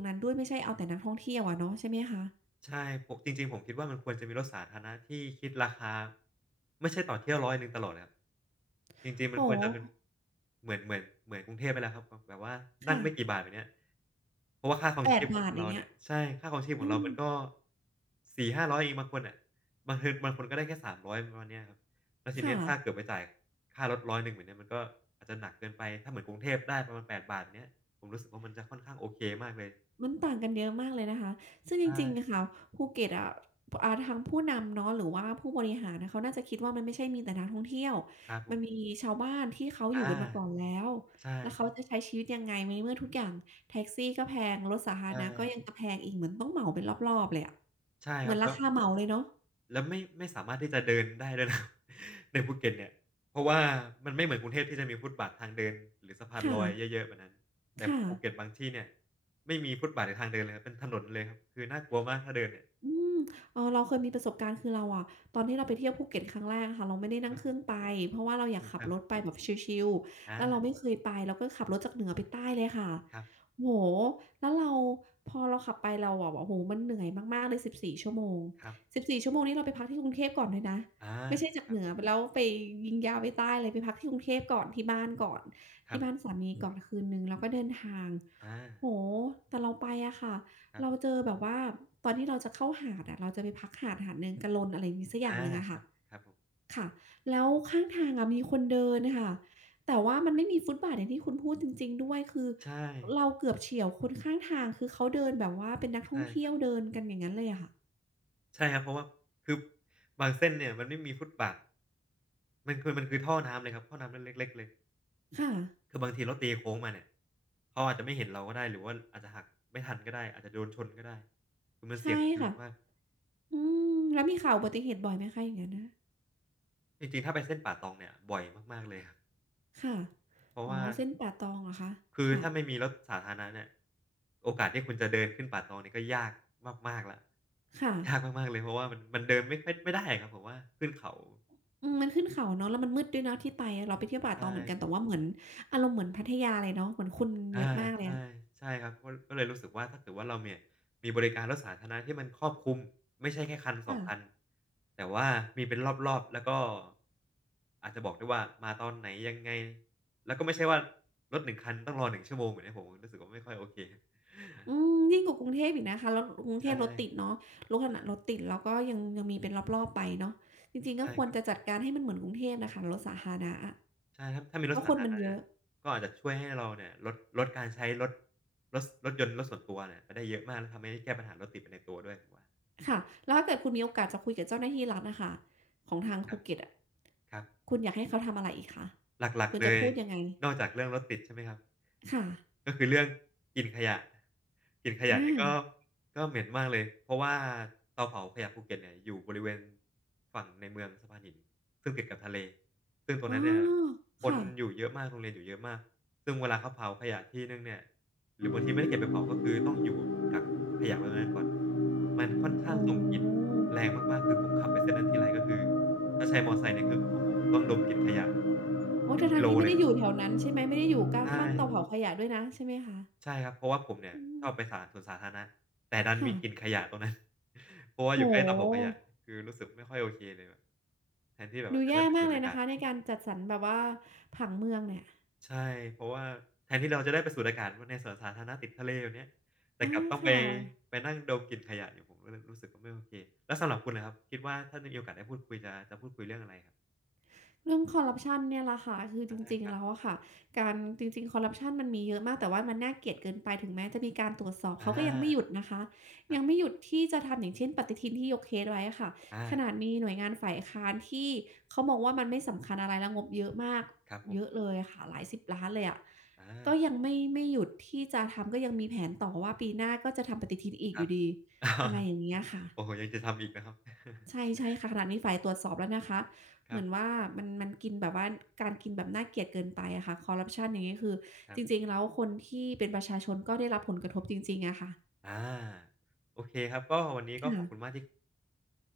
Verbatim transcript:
นั้นด้วยไม่ใช่เอาแต่นักท่องเที่ยวอะเนาะใช่ไหมคะใช่ผมจริงๆผมคิดว่ามันควรจะมีรถสาธารณะที่คิดราคาไม่ใช่ต่อเที่ยวร้อยหนึ่งตลอดอะครับจริงๆมันโอ้โฮควรจะเป็นเหมือนเหมือนเหมือนกรุงเทพไปแล้วครับแบบแบบว่านั่งไม่ค่ะกี่บาทแบบเนี้ยเพราะว่าค่าครองชีพของแปดบาทอย่างเงี้ยเราเนี่ยใช่ค่าครองชีพขอืมองเรามันก็สี่ถึงห้าร้อยเองบางคนน่ะบางคืนบางคนก็ได้แค่สามร้อยประมาณเนี้ยครับแล้วทีเนี้ค่ะยถ้าเกิดไปจ่ายค่ารถร้อยหนึ่งแบบเนี้ยมันก็อาจจะหนักเกินไปถ้าเหมือนกรุงเทพได้ประมาณแปดบาทแบบเนี้ยผมรู้สึกว่ามันจะค่อนข้างโอเคมากเลยมันต่างกันเยอะมากเลยนะคะซึ่งจใช่ริงๆอะค่ะภูเก็ตอะอ่าทางผู้นำเนาะหรือว่าผู้บริหารอะเขาน่าจะคิดว่ามันไม่ใช่มีแต่นักท่องเที่ยวครับผมมันมีชาวบ้านที่เขาอยู่อากันมาก่อนแล้วใช่แล้วเขาจะใช้ชีวิตยังไงในเมื่อทุกอย่างแท็กซี่ก็แพงรถสาธารณะก็ยังใช่จะแพงอีกเหมือนต้องเหมาเป็นรอบๆเลยอะใช่ครับแล้ว เหมือนราคาเหมาเลยเนาะแล้วไม่ไม่สามารถที่จะเดินได้ด้วยนะในภูเก็ตเนี่ยเพราะว่ามันไม่เหมือนกรุงเทพที่จะมีฟุตบาททางเดินหรือสะพานลอยค่ะเยอะๆแบบนั้นแต่ค่ะภูเก็ตบางที่เนี่ยไม่มีฟุตบาทหรือทางเดินเลยครับเป็นถนนเลยครับคือน่ากลัวมากถ้าเดินเนี่ยอืมเออเราเคยมีประสบการณ์คือเราอะตอนที่เราไปเที่ยวภูเก็ตครั้งแรกอะค่ะเราไม่ได้นั่ครับงเครื่องไปเพราะว่าเราอยากขับรถอืมครับไปแบบชิลๆแล้วเราอาไม่เคยไปเราก็ขับรถจากเหนือไปใต้เลยค่ะครับโอ้โฮแล้วเราพอเราขับไปเราอะโอ้โฮมันเหนื่อยมากๆเลยสิบสี่ชั่วโมงครับสิบสี่ชั่วโมงนี้เราไปพักที่กรุงเทพก่อนด้วยนะอาไม่ใช่จากเหนือครับแล้วไปยิงยาวไปใต้เลยไปพักที่กรุงเทพก่อนที่บ้านก่อนที่บ้านครับสามีก่อนคืนหนึ่งแล้วก็เดินทางอาโอ้โฮแต่เราไปอะค่ะ เราครับเจอแบบว่าตอนที่เราจะเข้าหาดอะเราจะไปพักหาดหาดหนึ่งกะลนอะไรงี้สักอย่างอาหนึ่งอะค่ะครับครับผมค่ะแล้วข้างทางอะมีคนเดินค่ะแต่ว่ามันไม่มีฟุตบาทอย่างที่คุณพูดจริงๆด้วยคือใช่เราเกือบเฉี่ยวคนข้างทางคือเขาเดินแบบว่าเป็นนักท่องใช่ครับ เที่ยวเดินกันอย่างงั้นเลยอะค่ะใช่ครับเพราะว่าคือบางเส้นเนี่ยมันไม่มีฟุตบาทมันคือมันคือท่อน้ำเลยครับท่อน้ำเล็กๆเลยค่ะคือบางทีรถตีโค้งมาเนี่ยเขาอาจจะไม่เห็นเราก็ได้หรือว่าอาจจะหักไม่ทันก็ได้อาจจะโดนชนก็ได้คือมันเสี่ใช่ยงชีวิตค่ะมากอืมแล้วมีข่าวอุบัติเหตุบ่อยไหมคะอย่างงั้นน่ะจริงๆถ้าไปเส้นป่าตองเนี่ยบ่อยมากๆเลยครับค่ะอ๋อเพราะว่าเส้นป่าตองเหรอคะคือค่ะถ้าไม่มีรถสาธารณะเนี่ยโอกาสที่คุณจะเดินขึ้นป่าตองนี่ก็ยากมากๆแล้วค่ะยากมากๆเลยเพราะว่ามันมันเดินไม่ค่อยไม่ได้อะครับผมว่าขึ้นเขาอืมมันขึ้นเขาเนาะแล้วมันมืดด้วยเนาะที่ไปอะเราไปเที่ยวป่าตองใช่ เหมือนกันแต่ว่าเหมือนอารมณ์เหมือนพัทยาเลยเนาะเหมือนคนเยอาอะมากเลยใช่อะ ใช่ครับก็ก็เลยรู้สึกว่าถ้าเกิดว่าเราเนี่ยมีบริการรถสาธารณะที่มันครอบคลุมไม่ใช่แค่คันสองคันค่ะแต่ว่ามีเป็นรอบๆแล้วก็อาจจะบอกได้ว่ามาตอนไหนยังไงแล้วก็ไม่ใช่ว่ารถหนึ่งคันต้องรอหนึ่งชั่วโมงแบบเนี้ยผมรู้สึกว่าไม่ค่อยโอเคอืมยิ่งกว่ากรุงเทพอีกนะคะแล้วกรุงเทใช่พรถติดเนาะรถขนาดรถติดแล้วก็ยังยังมีเป็นรอบๆไปเนาะจริงๆก็ใช่ครับควรจะจัดการให้มันเหมือนกรุงเทพน่ะค่ะรถสาธารณะอะใช่ถ้าถ้ามีรถเพราะคสาธารณะเนี่ยนมันเยอะก็อาจจะช่วยให้เราเนี่ยลดลดการใช้รถรถสรถยนต์รถส่วนตัวเนี่ยไปได้เยอะมากและทำให้แก้ปัญหารถติดไปในตัวด้วยผมว่าค่ะแล้วถ้าเกิดคุณมีโอกาสจะคุยกับเจ้าหน้าที่รัฐอะค่ะของทางครับภูเก็ตอะครับ คุณอยากให้เขาทำอะไรอีกคะหลักคุณจะๆเลยพูดยังไงนอกจากเรื่องรถติดใช่ไหมครับค่ะก็คือเรื่องกลิ่นขยะกลิ่นขยะนี่ก็อาก็เหม็นมากเลยเพราะว่าเตาเผาขยะภูเก็ตเนี่ยอยู่บริเวณฝั่งในเมืองสะพานหินซึ่งติดกับทะเลซึ่งตรงอ๋อนั้นเนี่ยคนค่ะอยู่เยอะมากโรงเรียนอยู่เยอะมากซึ่งเวลาเขาเผาขยะทีหนึ่งเนี่ยหรือือบางทีไม่ได้เก็บไปเผาก็คือต้องอยู่กักขยะไว้ตรงนั้นก่อนมันค่อนข้างอ๋ส่งกลิ่นอแรงมากๆคือผมขับไปเส้นนั้นทีไรก็คือถ้าใช้มอไซค์เนี่ยคือโอ้โฮต้องดมกลิ่นขยะอ๋อเป็นกิทั้งๆที่ไม่ได้โลเลย อยู่แถวนั้นใช่ไหมไม่ได้อยู่ใกล้ใช่ข้างเตาเผาขยะด้วยนะใช่ไหมคะใช่ครับเพราะว่าผมเนี่ยอืมชอบไปสาสวนสาธารณะแต่ดันมีกลิ่นค่ะ ขยะตรงนั้นเพราะว่าอยู่ใกล้โอ้โเตาเผาขยะฮคือรู้สึกไม่ค่อยโอเคเลยแบบแทนที่แบบว่าจะเลืดูแย่อกสูดอากาศมากเลยนะคะในการจัดสรรแบบว่าผังเมืองเนี่ยใช่เพราะว่าแทนที่เราจะได้ไปสูดอากาศในสวนสาธารณะติดทะเลแบบเนี้ยแต่อากลับต้องไปค่ะไปนั่งดมกลิ่นขยะอยู่ผมก็เลยรู้สึกว่าไม่โอเคแล้วสำหรับคุณล่ะครับคิดว่าถ้าได้มีโอกาสได้พูดคุยจะจะพูดคุยเรื่องอะไรครับเรื่องคอร์รัปชันเนี่ยแหละค่ะคือจอาริงๆครับแล้วอะค่ะการจริงๆคอร์รัปชันมันมีเยอะมากแต่ว่ามันน่าเกลียดเกินไปถึงแม้จะมีการตรวจสอบเขาอาก็ยังไม่หยุดนะคะยังไม่ครับหยุดที่จะทำอย่างเช่นปฏิทินที่ยกเคสไว้อะค่ะอาขนาดมีหน่วยงานฝ่ายค้านที่เขามองว่ามันไม่สำคัญอะไรแล้วงบเยอะมากครับผมเยอะเลยอะค่ะหลายสิบล้านเลยอะอาก็ยังไม่ไม่หยุดที่จะทำก็ยังมีแผนต่อว่าปีหน้าก็จะทำปฏิทินอีกครับ อยู่ดีอะไรอย่างเงี้ยค่ะ โอ้โฮยังจะทำอีกนะครับ ใช่ใช่ค่ะขนาดนี้ฝ่ายตรวจสอบแล้วนะคะครับเหมือนว่ามันมันกินแบบว่าการกินแบบน่าเกลียดเกินไปอะค่ะคอร์รัปชันอย่างงี้คือจริงครับ ๆแล้วคนที่เป็นประชาชนก็ได้รับผลกระทบจริงๆอะค่ะอาโอเคครับก็วันนี้ก็ขอบคุณค่ะมากที่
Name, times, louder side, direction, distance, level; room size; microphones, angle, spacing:
voice 1, 0.0-2.3 9.0-9.1 9.4-9.7 12.9-13.1 15.0-15.8 16.8-17.2 22.3-22.7 30.0-33.3 33.8-41.0 41.4-47.5 48.2-49.3 56.4-56.7 57.8-58.2 62.8-73.0 73.6-74.1 74.4-75.0 75.3-78.5 78.9-80.8 81.3-88.5 88.8-90.4 90.8-91.8 92.0-95.8 96.7-102.7 103.0-107.7 115.3-115.7 122.0-122.5 123.5-125.9 129.8-130.1 130.7-132.0 132.3-132.4 137.7-138.1 141.8-148.2 153.9-154.1 164.7-170.3 170.7-173.7 174.7-175.4 182.8-185.4 185.9-186.6 187.7-188.9 189.5-190.3 192.0-192.4 195.1-195.5 203.3-204.0 204.3-204.5 212.7-213.7 219.1-223.1 224.1-224.5 226.2-226.4 228.2-228.9 231.7-235.0 239.8-240.7 247.3-263.9 264.2-265.9 266.6-271.3 271.8-272.7 274.3-284.9 287.4-287.7, right 2 dB, 35° right, 1.3 m, -33 dB
voice 2, 2.6-6.1 6.8-8.1 9.0-9.8 10.6-12.0 12.3-13.7 14.6-15.1 15.5-15.8 16.1-17.5 18.4-19.3 19.9-21.7 22.3-23.3 23.7-24.9 25.3-27.7 28.0-29.7 31.9-32.1 38.3-38.4 39.9-40.3 41.2-41.5 45.1-45.4 48.0-48.6 49.7-52.9 53.3-57.3 57.8-57.9 58.2-58.9 59.5-62.6 68.8-68.9 70.3-70.6 73.1-73.2 78.6-78.7 81.0-81.4 85.9-86.0 88.4-88.8 95.2-95.6 102.6-103.1 106.1-106.3 108.5-109.0 109.5-109.6 110.2-111.5 112.7-114.7 115.9-117.0 117.8-119.4 119.7-121.2 121.8-122.7 127.0-129.1 130.6-131.0 132.1-133.6 134.4-136.3 136.6-137.2 138.0-141.3 144.4-144.7 147.5-150.6 151.0-152.9 153.2-154.3 155.0-156.9 157.8-159.7 160.3-160.8 161.3-163.9 164.3-164.7 166.7-167.0 171.0-171.2 174.2-174.8 175.2-175.3 175.8-178.1 178.7-182.2 186.3-186.4 187.3-187.4 189.2-189.9 190.4-191.6 192.7-193.1 193.5-194.0 194.8-195.6 196.1-197.7 198.0-199.7 200.3-201.3 201.8-202.5 203.1-203.7 204.2-205.8 206.3-207.8 208.4-210.4 210.8-211.4 212.2-213.2 213.7-215.7 216.2-218.3 219.2-219.7 221.2-221.6 223.3-225.5 225.9-227.1 227.5-228.9 229.3-230.5 231.4-232.0 232.3-232.6 235.5-236.4 236.7-239.3 239.9-241.9 242.2-246.6 249.4-249.5 254.8-255.3 259.3-259.5 264.1-264.2 266.4-266.7 270.9-271.0 271.6-272.0 272.5-274.2 274.6-274.7 276.7-276.8 281.5-281.6 285.2-285.8 286.4-288.1, right 1 dB, 5° right, 1.5 m, -36 dB
sound 1, 208.4-221.9, left 1 dB, 80° left, 1.3 m, -31 dB
14.5 x 7.5 x 6.6 m
head